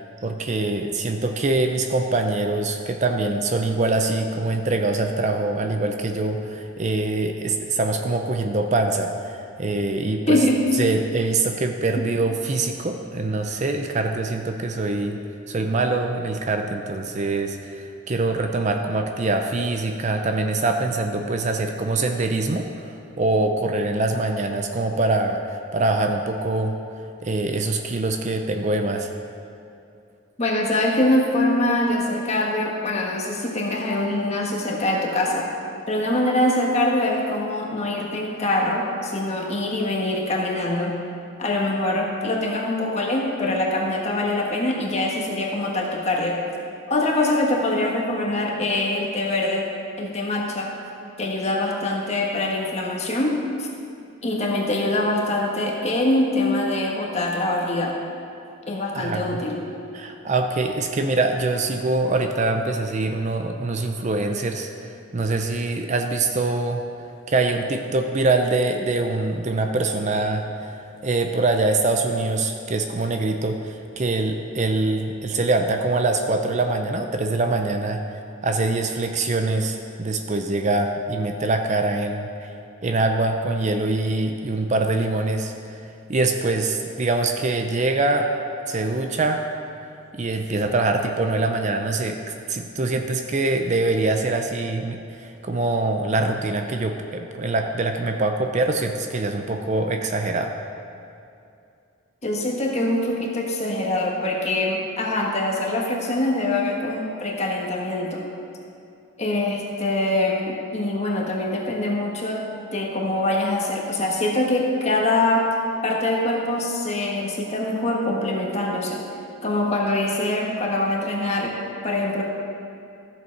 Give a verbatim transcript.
porque siento que mis compañeros que también son igual así como entregados al trabajo, al igual que yo, eh, es- estamos como cogiendo panza. Eh, y pues se- he visto que he perdido físico, eh, no sé, el cardio siento que soy, soy malo en el cardio, entonces quiero retomar como actividad física. También estaba pensando pues hacer como senderismo o correr en las mañanas como para, para bajar un poco eh, esos kilos que tengo de más. Bueno, sabes que una forma de hacer cardio, bueno, no sé si tengas un gimnasio cerca de tu casa, pero una manera de hacer cardio es como no irte en carro, sino ir y venir caminando. A lo mejor lo tengas un poco lejos, pero la caminata vale la pena y ya ese sería como tal tu cardio. Otra cosa que te podría recomendar es el té verde, el té matcha, que ayuda bastante para la inflamación y también te ayuda bastante en el tema de botar la barriga. Es bastante Ajá. útil. Ah, ok, es que mira, yo sigo, ahorita empecé a seguir uno- unos influencers, no sé si has visto que hay un TikTok viral de, de, un- de una persona eh, por allá de Estados Unidos, que es como negrito, que él, él- él se levanta como a las cuatro de la mañana o tres de la mañana, hace diez flexiones, después llega y mete la cara en, en agua con hielo y, y un par de limones, y después digamos que llega, se ducha y empieza a trabajar tipo nueve de la mañana, no sé, si tú sientes que debería ser así como la rutina que yo, en la, de la que me puedo copiar, o sientes que ya es un poco exagerado. Yo siento que es un poquito exagerado porque ajá, antes de hacer las flexiones debe haber como un precalentamiento. Este, y bueno, también depende mucho de cómo vayas a hacer. O sea, siento que cada parte del cuerpo se ejercita mejor complementándose. Como cuando dicen, cuando van a entrenar, por ejemplo,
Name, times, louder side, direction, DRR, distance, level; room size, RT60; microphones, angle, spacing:
voice 1, 0.2-10.4 10.7-15.2 15.5-26.8 27.2-29.1 58.9-59.4 59.9-66.8 67.3-70.8 71.0-78.0 78.4-82.5 82.8-85.8 86.1-88.3 88.7-89.5 90.1-92.2 92.5-100.6, right 2 dB, 35° right, 5 dB, 0.5 m, -24 dB
voice 2, 10.3-10.6 30.4-35.5 35.9-41.0 41.4-46.4 46.9-49.7 50.0-50.7 51.2-53.7 54.2-58.0 58.7-59.6 102.2-108.2 109.2-112.4 112.7-115.5 115.8-119.0 119.4-121.6 121.8-122.2, left 1 dB, 30° left, -1 dB, 1.4 m, -23 dB
14.0 x 7.3 x 4.6 m, 2.6 s
head